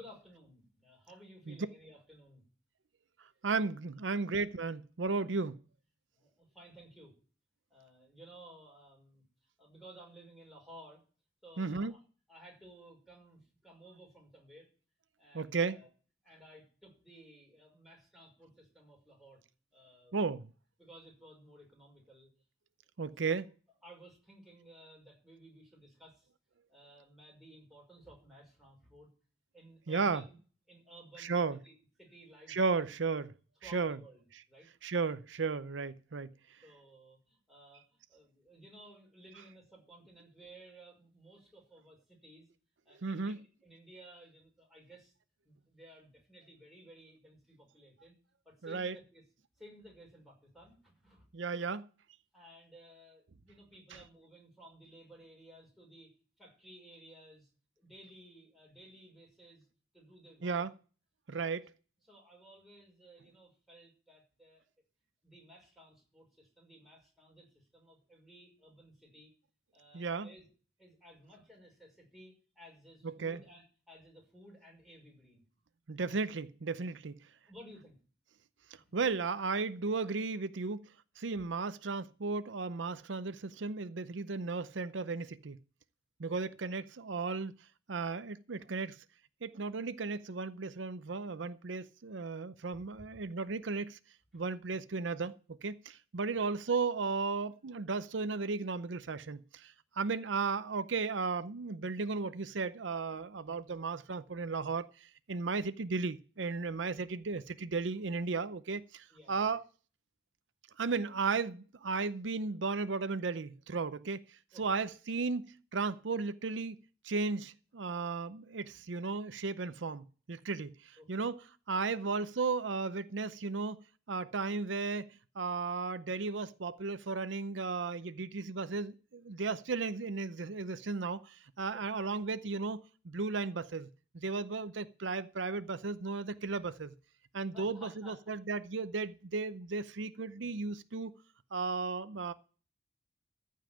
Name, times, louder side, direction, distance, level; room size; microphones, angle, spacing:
voice 1, 0.0-2.4 6.1-7.1 7.7-11.0 11.4-12.0 12.3-14.7 15.2-15.9 16.2-19.4 19.7-20.2 20.8-22.3 23.1-23.4 23.8-26.3 26.7-29.1 29.5-30.3 30.7-32.9 33.6-34.2 34.5-34.7 36.6-42.5 42.9-45.1 45.4-48.2 48.4-49.2 49.6-51.6 52.3-56.1 56.4-57.5 57.8-59.7 59.9-60.7 62.1-64.6 65.2-69.3 69.7-70.5 70.8-75.4 77.5-78.0 78.7-78.9 86.2-86.4 94.3-94.4 96.3-96.4 109.1-109.5 114.5-114.6 118.7-118.8 121.0-121.2 131.7-131.8 137.5-138.2, right 1 dB, ahead, 5.6 m, -56 dB
voice 2, 3.4-5.6 11.6-11.9 15.3-15.8 20.1-20.5 23.0-23.5 29.9-30.2 31.2-31.6 32.5-33.3 33.6-34.0 34.8-36.3 43.0-43.4 48.6-49.0 51.3-51.9 60.4-60.7 61.3-61.7 69.9-70.3 73.0-73.4 75.9-77.2 78.9-80.8 81.2-85.6 86.2-87.5 87.9-89.0 89.4-94.0 94.3-109.6 110.8-116.8 117.0-121.4 121.7-123.8 124.1-125.1 125.4-132.8 133.0-133.9 134.1-136.9 137.3-141.1 141.5-142.3, right 4 dB, 90° right, 0.6 m, -35 dB
14.5 x 5.6 x 8.6 m
head